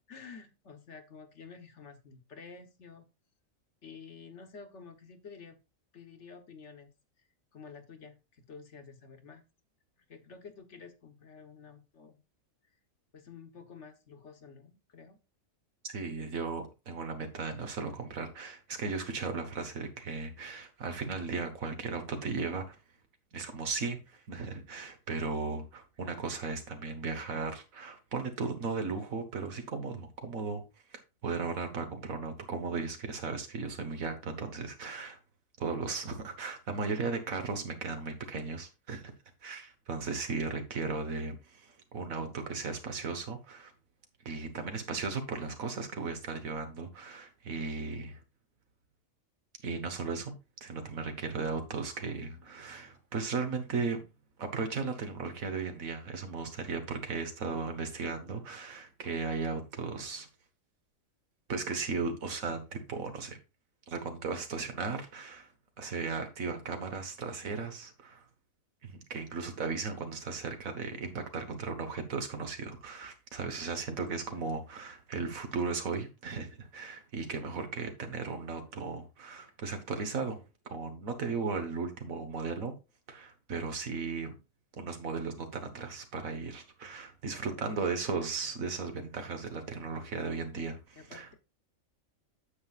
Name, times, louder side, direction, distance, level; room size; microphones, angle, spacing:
voice 1, 0.1-3.1 3.8-5.6 5.9-6.9 7.5-9.4 10.1-12.2 13.1-15.2 74.1-74.5 87.3-88.6 91.0-91.3, left 5 dB, 60° left, 1.4 m, -50 dB
voice 2, 15.8-22.8 23.3-30.6 30.9-35.2 35.6-39.1 39.4-43.7 44.3-48.2 49.6-50.3 50.6-54.0 54.4-60.3 61.5-63.4 63.9-65.5 65.8-68.3 68.8-80.4 80.7-82.7 83.1-84.4 84.8-91.3, right 4 dB, 80° right, 1.7 m, -36 dB
9.4 x 7.4 x 2.4 m
omnidirectional pair, 1.4 m